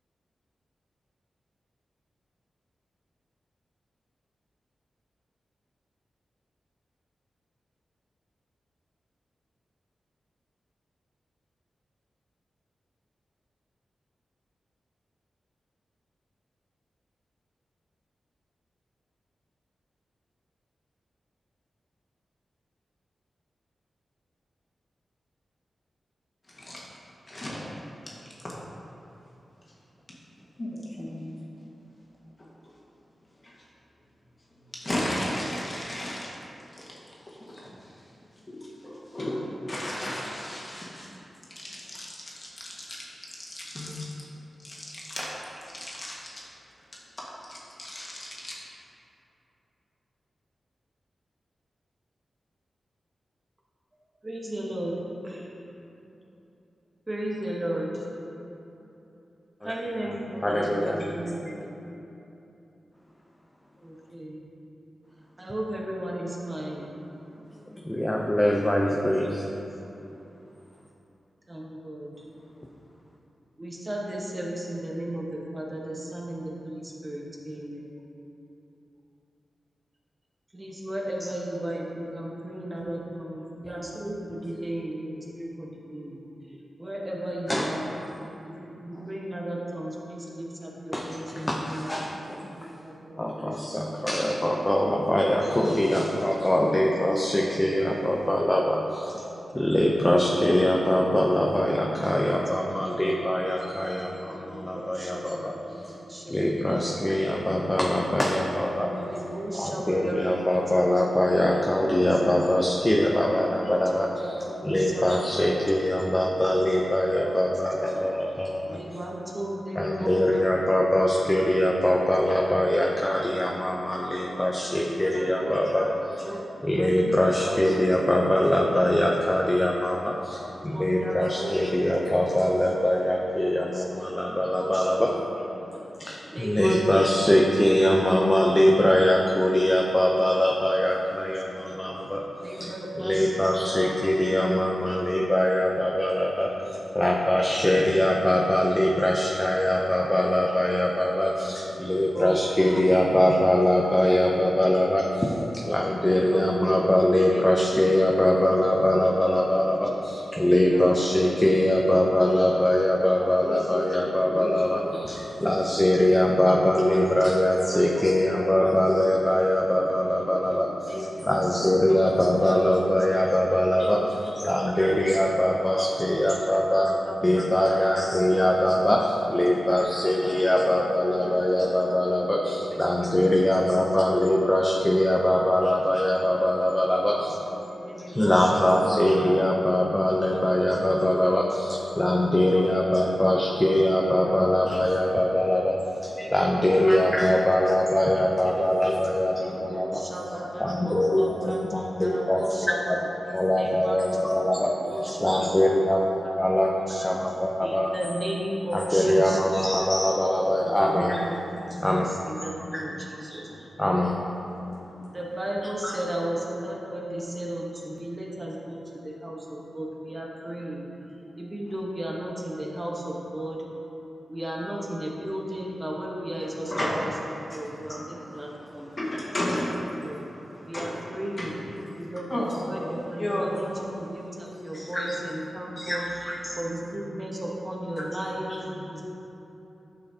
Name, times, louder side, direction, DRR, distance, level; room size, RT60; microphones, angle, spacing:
voice 1, 26.5-26.8 27.3-27.6 28.4-28.5 30.6-31.3 32.4-32.5 33.4-33.6 34.7-36.3 36.7-37.0 37.3-38.1 38.5-41.2 41.5-43.0 43.4-44.1 44.6-45.4 45.6-46.4 47.2-48.6 226.4-234.3, left 1 dB, 35° left, -5 dB, 1.6 m, -34 dB
voice 2, 54.2-54.9 55.2-55.4 57.1-57.9 59.6-61.7 63.8-64.4 65.4-66.9 68.8-69.2 71.5-72.1 73.6-78.0 80.5-82.7 83.2-83.3 83.6-86.2 86.8-87.9 88.4-94.1 96.9-97.3 99.3-100.2 102.6-107.0 107.7-108.1 108.6-111.0 113.3-113.8 114.2-115.6 115.9-116.8 117.1-117.5 117.9-118.0 118.7-120.4 121.9-122.9 124.1-125.8 126.2-126.4 126.8-127.5 130.7-131.5 131.8-132.7 133.6-134.2 134.6-135.2 135.7-135.8 136.3-137.7 140.0-140.2 141.2-141.3 141.8-141.9 142.4-144.9 146.3-146.8 147.1-147.3 148.9-149.3 149.7-150.2 150.8-152.4 152.8-153.0 155.7-156.8 157.3-158.5 159.6-159.7 160.7-161.1 161.6-162.1 163.2-165.0 166.4-168.8 169.7-170.4 170.8-172.3 172.8-172.9 173.6-174.2 174.7-175.0 175.4-175.6 176.2-178.8 179.7-180.3 180.9-181.6 182.4-183.8 184.5-184.6 185.3-185.7 186.1-186.2 186.7-189.3 189.9-190.0 190.3-191.5 192.2-192.7 193.0-193.6 194.2-194.7 196.2-196.9 197.3-197.4 198.5-198.8 199.2-203.0 203.6-207.2 207.6-209.4 210.6-211.3 212.3-213.5 215.1-220.8 221.4-223.6 224.3-226.9 227.5-228.9 230.0-230.2 230.6-231.6 232.0-233.7 234.0-236.1 236.6-239.1, right 1 dB, 30° right, -3 dB, 1.2 m, -36 dB
voice 3, 60.0-61.0 67.9-69.5 87.5-87.8 88.9-89.0 90.9-92.4 93.2-99.1 99.5-105.6 106.3-108.9 109.5-118.8 119.7-135.2 136.0-176.9 177.2-187.4 188.1-195.8 196.0-200.0 200.4-208.1 208.7-211.2 211.8-212.1 212.7-212.9 213.3-213.4 213.8-214.2 215.8-216.0 234.7-235.2 235.8-236.6 238.0-238.1 238.5-238.6, left 1 dB, 15° left, -2 dB, 0.6 m, -23 dB
9.7 x 5.7 x 2.8 m, 3.0 s
cardioid pair, 75°, 0 cm